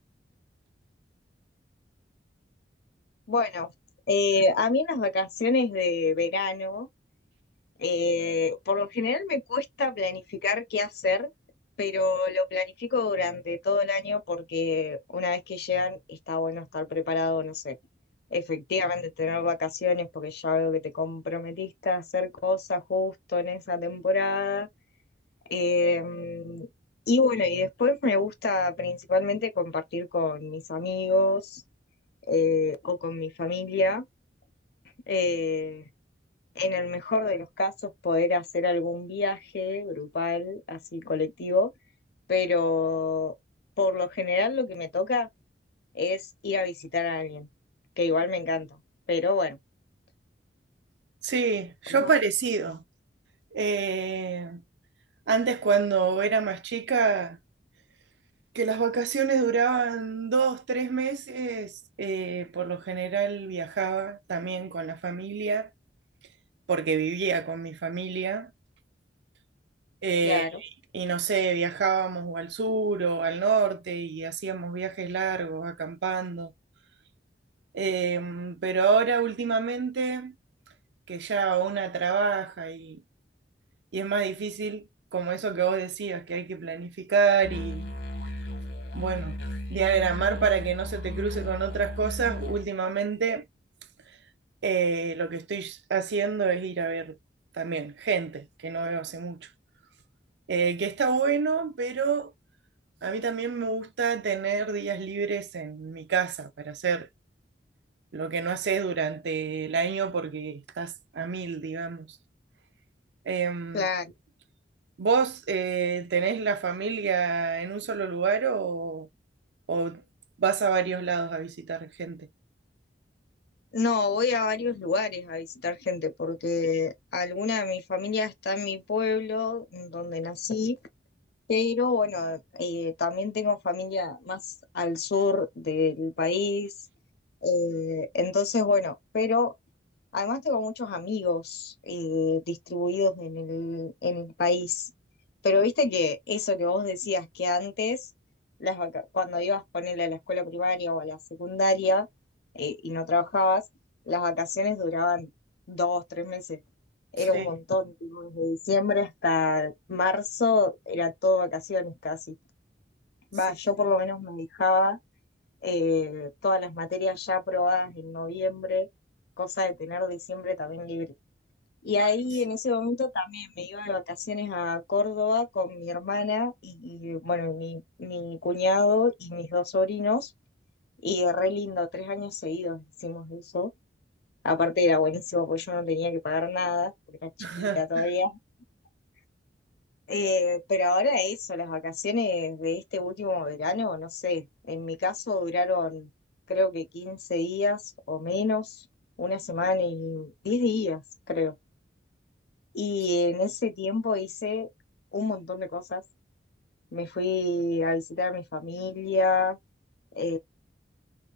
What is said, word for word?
Bueno, eh, a mí en las vacaciones de verano, eh, por lo general me cuesta planificar qué hacer, pero lo planifico durante todo el año porque una vez que llegan está bueno estar preparado, no sé, efectivamente tener vacaciones porque ya veo que te comprometiste a hacer cosas justo en esa temporada. Eh, y bueno, y después me gusta principalmente compartir con mis amigos eh, o con mi familia. Eh, en el mejor de los casos, poder hacer algún viaje grupal, así colectivo, pero por lo general lo que me toca es ir a visitar a alguien, que igual me encanta, pero bueno, Sí, yo parecido. Eh, Antes cuando era más chica, que las vacaciones duraban dos, tres meses, eh, por lo general viajaba también con la familia, porque vivía con mi familia. eh, claro. y no sé, viajábamos o al sur o al norte y hacíamos viajes largos, acampando. Eh, pero ahora últimamente, que ya una trabaja y y es más difícil, como eso que vos decías, que hay que planificar y, bueno, diagramar para que no se te cruce con otras cosas. Últimamente, eh, lo que estoy haciendo es ir a ver también gente que no veo hace mucho. Eh, que está bueno, pero a mí también me gusta tener días libres en mi casa para hacer lo que no haces durante el año porque estás a mil, digamos. Em, Claro. ¿Vos eh, tenés la familia en un solo lugar o, o vas a varios lados a visitar gente? No, voy a varios lugares a visitar gente porque alguna de mi familia está en mi pueblo, donde nací. Pero bueno, eh, también tengo familia más al sur del país. Eh, entonces, bueno, pero además tengo muchos amigos eh, distribuidos en el, en el país. Pero viste que eso que vos decías, que antes, las vaca- cuando ibas a ponerle a la escuela primaria o a la secundaria eh, y no trabajabas, las vacaciones duraban dos, tres meses. Era un Sí. montón, tipo, desde diciembre hasta marzo era todo vacaciones casi. Va, Sí. yo por lo menos me dejaba eh, todas las materias ya aprobadas en noviembre, cosa de tener diciembre también libre. Y ahí en ese momento también me iba de vacaciones a Córdoba con mi hermana y, y, bueno, mi, mi cuñado y mis dos sobrinos. Y re lindo, tres años seguidos hicimos eso. Aparte era buenísimo porque yo no tenía que pagar nada, porque era chiquita todavía. Eh, pero ahora eso, las vacaciones de este último verano, no sé, en mi caso duraron creo que quince días o menos, una semana y diez días, creo. Y en ese tiempo hice un montón de cosas. Me fui a visitar a mi familia, eh,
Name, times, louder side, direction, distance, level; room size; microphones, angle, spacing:
voice 1, 3.3-3.7 4.1-6.9 7.8-11.3 11.8-17.8 18.3-24.7 25.5-26.7 27.1-31.6 32.3-34.0 35.1-35.8 36.6-41.7 42.3-43.3 43.8-45.3 45.9-47.5 48.0-48.8 49.1-49.6 51.9-52.1 70.2-70.6 113.7-114.1 123.7-130.8 131.5-134.4 134.7-136.7 137.4-139.5 140.1-144.9 145.4-148.0 148.6-152.1 152.5-153.6 154.1-155.3 155.7-156.6 157.1-162.4 163.3-165.0 165.6-168.9 169.4-171.1 171.8-180.3 181.0-183.7 184.4-187.3 187.6-188.4 190.1-196.1 196.5-197.8 198.1-198.8 199.2-201.5 202.7-204.7 205.1-206.0 206.9-209.6 210.2-210.4, left 3 dB, 65° left, 0.6 m, -27 dB
voice 2, 51.2-52.8 53.5-54.6 55.3-57.4 58.5-61.7 62.0-65.7 66.7-68.5 70.0-70.5 70.9-76.5 77.7-80.3 81.1-83.0 83.9-87.9 88.9-89.4 89.7-93.4 94.6-97.1 97.6-99.5 100.5-102.3 103.0-107.1 108.1-112.2 113.3-113.9 115.0-119.1 119.7-120.0 120.4-122.3 157.3-157.4 187.4-188.1, right 5 dB, 75° right, 0.5 m, -27 dB
sound 1, 87.4-92.7, left 1 dB, 80° left, 1.1 m, -35 dB
3.6 x 2.0 x 2.4 m
head